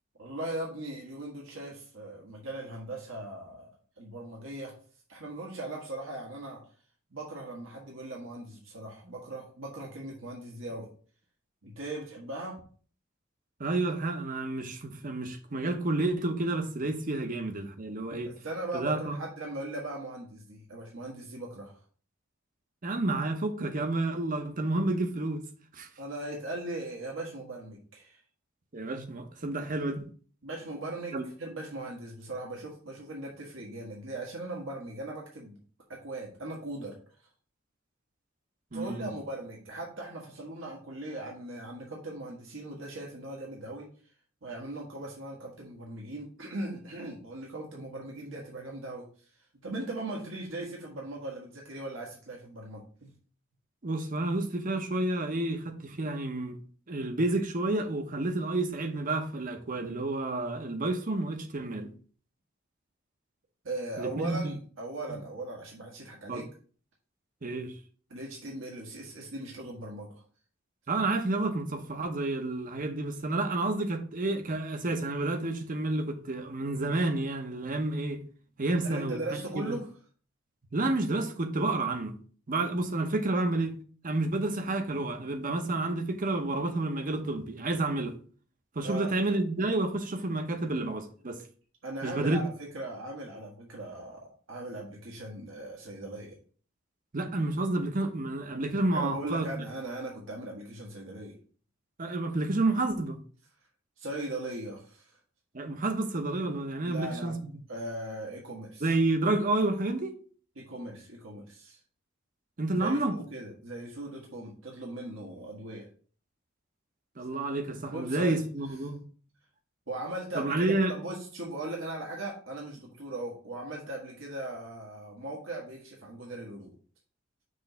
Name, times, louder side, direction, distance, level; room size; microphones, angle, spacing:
voice 1, 0.2-4.7 5.1-6.6 7.1-10.9 11.6-12.6 18.2-21.8 26.0-28.2 30.4-35.6 35.9-37.3 38.7-43.9 44.4-49.1 49.3-53.1 63.6-66.5 68.1-70.2 78.8-79.9 88.8-89.1 91.8-96.4 98.9-101.3 104.0-105.2 106.8-107.3 107.7-109.0 110.6-111.8 112.7-115.9 117.9-118.4 119.9-126.7, right 2 dB, 75° right, 1.4 m, -39 dB
voice 2, 13.6-18.3 18.7-19.2 22.8-25.5 25.7-25.9 28.7-30.0 31.1-31.2 38.7-39.1 53.8-56.6 56.9-61.9 64.0-64.5 65.1-65.2 66.3-66.5 67.4-67.7 70.9-78.2 78.6-79.2 79.6-79.8 80.7-82.2 82.5-83.8 84.0-88.1 88.8-91.4 92.0-92.4 97.1-99.6 102.0-103.2 105.5-107.4 108.8-110.2 112.6-113.2 117.2-119.0 120.3-120.9, right 2 dB, 45° right, 0.8 m, -30 dB
6.4 x 3.1 x 5.6 m
head